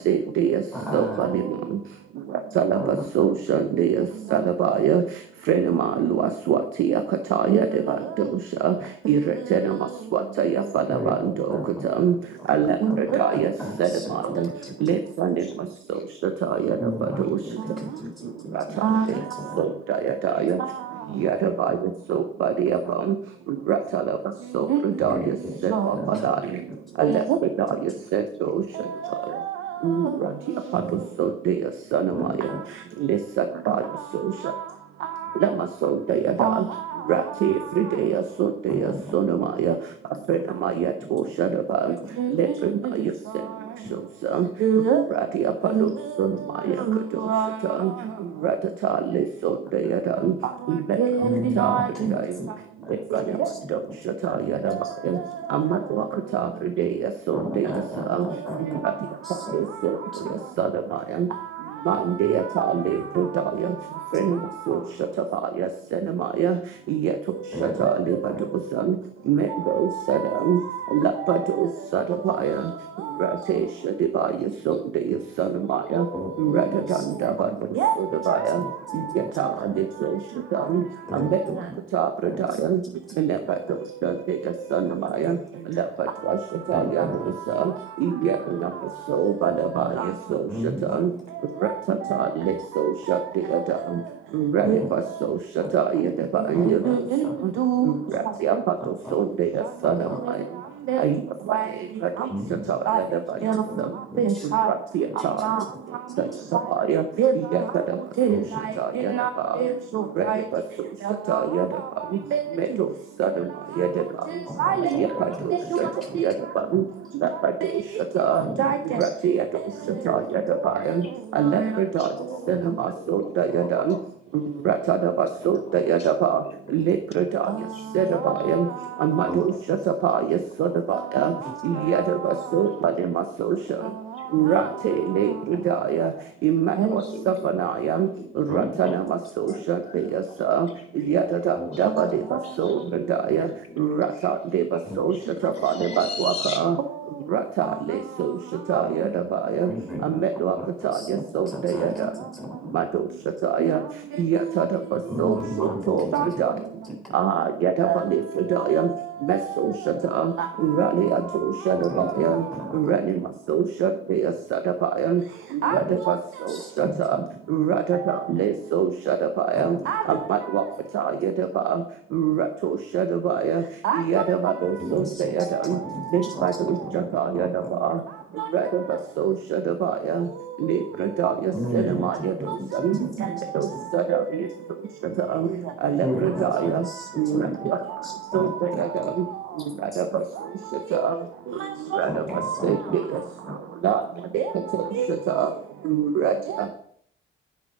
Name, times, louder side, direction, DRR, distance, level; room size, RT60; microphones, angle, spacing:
voice 1, 0.1-0.6 0.9-1.4 2.6-5.0 5.5-6.6 6.9-7.0 7.3-8.3 8.6-8.7 9.0-9.8 10.1-11.3 12.0-12.1 12.5-13.5 13.8-14.5 14.8-15.4 16.5-16.8 17.2-17.3 18.5-19.1 19.6-20.0 20.2-20.6 21.2-21.8 22.1-22.8 23.1-23.2 23.7-24.0 24.5-25.2 25.6-26.4 27.0-27.2 28.1-28.9 29.8-30.1 30.7-30.8 31.2-31.6 31.9-32.1 33.1-33.8 35.4-35.5 35.8-36.7 37.1-38.7 39.1-39.7 40.3-41.5 41.8-42.7 44.3-45.9 46.2-46.3 46.7-47.9 48.4-48.5 48.9-50.3 50.7-52.2 53.1-53.5 54.2-54.8 55.0-55.2 55.5-56.0 56.3-56.5 56.8-56.9 57.3-57.7 58.1-58.3 58.8-58.9 59.5-59.9 60.6-60.7 61.2-61.3 61.9-63.7 64.1-64.4 64.7-64.8 65.6-65.7 66.2-66.6 66.9-67.1 67.8-68.2 68.7-69.0 69.3-70.6 70.9-71.7 71.9-72.6 73.2-74.3 74.7-74.8 75.4-76.1 76.4-77.5 77.8-78.6 78.9-79.0 79.4-80.2 80.5-80.8 81.1-81.4 81.9-82.1 82.6-82.8 83.2-83.4 84.0-84.4 84.7-84.9 85.2-85.4 85.8-86.4 86.7-87.1 87.5-87.7 88.0-88.4 88.6-88.7 89.1-90.1 90.9-91.1 91.9-94.0 94.3-95.0 95.3-95.4 95.7-97.2 97.6-98.6 99.1-100.1 100.9-101.2 101.5-101.7 102.9-103.0 103.4-103.6 104.2-105.6 106.5-110.6 111.0-111.7 112.3-112.9 113.2-113.4 113.8-113.9 114.6-115.9 116.1-116.3 116.7-116.8 117.2-117.5 118.1-119.4 120.0-120.2 120.5-121.0 121.3-122.1 122.5-124.0 124.6-126.4 126.7-127.5 127.9-128.7 129.0-129.4 130.0-131.3 131.6-133.6 134.3-136.1 136.4-137.0 137.3-138.1 138.5-139.2 139.4-140.7 141.0-142.8 143.1-143.5 143.8-144.6 145.0-145.1 145.4-146.8 147.3-148.3 148.7-149.7 150.0-150.6 150.8-151.9 152.7-152.8 153.4-153.8 154.2-154.7 155.2-156.5 157.1-158.9 159.2-159.7 160.1-162.4 162.7-163.1 163.5-165.2 165.6-166.2 166.8-167.2 167.5-170.6 170.9-171.8 172.1-175.0 175.3-175.8 176.1-178.0 178.4-178.8 179.2-180.2 180.6-182.3 182.8-183.3 183.5-183.7 183.9-184.5 185.2-185.5 185.8-186.8 187.2-187.8 188.3-188.9 190.0-190.1 190.9-191.1 191.9-192.1 192.3-193.0 193.8-194.0 194.3-194.4 194.7-195.5 195.8-196.7, right 9 dB, 85° right, 8 dB, 0.6 m, -23 dB
voice 2, 0.7-1.4 2.7-3.1 8.8-8.9 10.9-11.9 12.8-14.4 14.6-14.9 15.4-15.5 16.8-19.6 20.3-20.4 22.1-22.2 22.8-23.0 25.0-25.6 25.9-26.4 32.1-32.6 38.7-39.1 40.3-40.4 41.0-41.1 41.5-41.6 42.0-42.1 43.8-43.9 51.2-52.5 52.8-53.7 54.0-54.5 57.3-58.8 59.2-59.6 60.1-60.5 64.2-64.5 67.5-68.5 74.2-74.3 76.1-77.1 77.4-77.5 78.6-79.5 81.1-81.8 82.2-82.6 83.5-83.8 86.7-87.4 90.5-91.1 94.6-94.9 95.6-96.0 96.5-96.9 97.2-97.3 99.0-99.1 99.8-100.2 102.3-103.8 104.1-104.5 105.2-105.5 105.7-105.8 108.3-108.6 109.0-109.1 114.4-116.2 116.7-116.8 118.4-119.1 129.3-129.5 138.5-139.0 141.6-141.8 142.1-142.2 144.8-145.1 149.7-150.2 150.5-152.7 155.1-156.4 156.8-157.2 161.7-162.8 165.7-166.0 166.5-167.2 169.5-170.2 174.8-177.0 177.3-177.7 181.5-183.8 186.0-187.6 188.0-189.1 189.9-190.1 192.0-193.0 193.5-193.6, equal, ahead, -3 dB, 3.8 m, -34 dB
voice 3, 121.4-124.0 124.8-126.1 126.5-126.8 127.7-127.8 128.2-128.6 129.5-129.9 130.7-130.8 131.7-132.6 133.5-133.7 134.0-136.3 136.9-140.4 141.1-143.0 143.4-143.5 144.2-144.3 144.7-146.6, left 4 dB, 30° left, 3 dB, 2.0 m, -40 dB
9.6 x 5.5 x 3.8 m, 0.62 s
cardioid pair, 90°, 20 cm